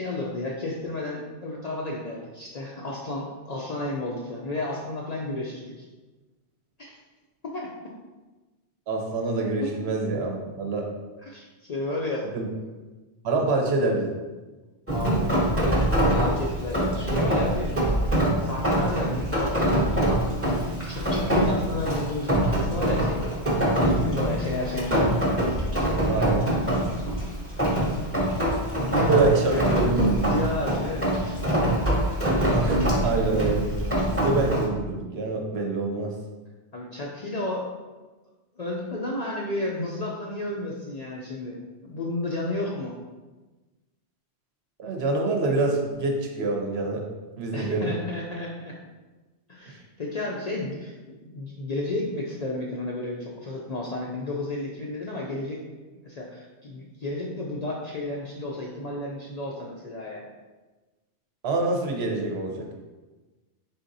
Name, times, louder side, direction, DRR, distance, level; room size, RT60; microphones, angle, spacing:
voice 1, 0.0-5.8 6.8-7.0 7.4-7.7 9.6-9.7 11.2-12.7 14.9-15.4 16.1-20.4 20.8-23.3 23.8-25.0 28.4-29.7 30.1-31.4 36.7-37.7 38.6-42.9 47.5-48.7 49.5-55.6 56.0-60.2, left 2 dB, 55° left, -3 dB, 0.4 m, -32 dB
voice 2, 8.9-10.9 12.3-12.5 13.2-14.1 26.1-26.5 28.9-30.2 32.5-33.7 34.0-36.2 44.8-47.0 47.4-47.9 61.4-62.7, right 3 dB, 65° right, 1 dB, 0.9 m, -26 dB
Rain, 14.9-34.7, right 1 dB, 15° right, 0.7 m, -24 dB
4.2 x 3.8 x 2.6 m, 1.2 s
omnidirectional pair, 1.2 m